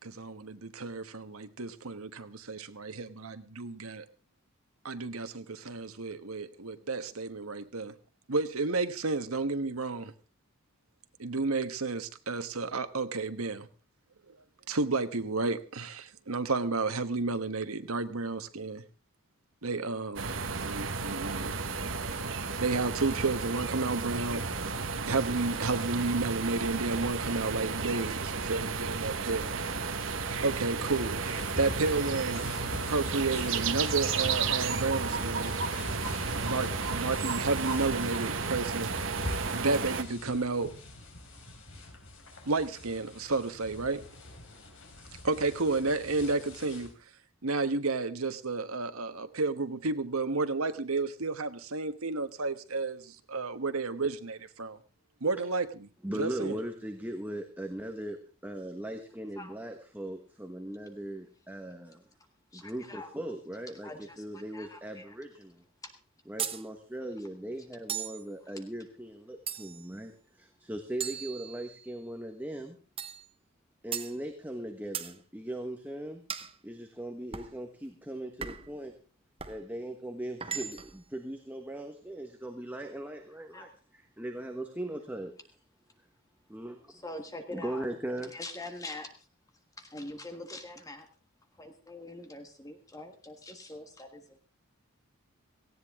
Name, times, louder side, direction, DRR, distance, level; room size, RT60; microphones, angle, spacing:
voice 1, 0.0-4.1 4.8-7.9 8.3-10.1 11.2-13.7 14.3-14.4 14.7-18.8 19.6-20.4 20.6-21.5 22.6-24.5 25.0-29.5 30.4-31.2 31.6-32.5 32.9-35.6 36.4-39.0 39.5-40.7 42.4-44.0 45.2-46.9 47.4-54.8 55.2-55.7 56.1-56.6, right 3 dB, 85° right, 9 dB, 1.3 m, -31 dB
sound 1, 20.2-40.0, right 5 dB, 60° right, 1.4 m, -33 dB
sound 2, 30.9-46.9, left 1 dB, 60° left, 4.3 m, -44 dB
voice 2, 56.0-62.1 62.5-65.6 66.3-72.8 73.8-76.2 76.6-78.9 79.5-83.7 84.2-85.3 86.5-87.0 87.5-88.3, right 1 dB, 10° right, 4 dB, 1.3 m, -39 dB
voice 3, 62.5-63.1 63.8-65.2 65.8-65.9 83.5-83.7 86.9-87.9 88.3-89.1 89.8-91.1 91.5-94.4, left 2 dB, 15° left, 6 dB, 1.5 m, -44 dB
sound 3, 66.4-66.6 67.9-68.2 69.5-69.9 71.0-71.9 73.0-73.3 73.9-74.2 74.9-75.2 76.3-76.5 77.3-77.6 78.4-78.7 79.4-79.6 80.4-81.0, right 7 dB, 25° right, 1.0 m, -37 dB
18.0 x 16.0 x 3.6 m, 0.35 s
head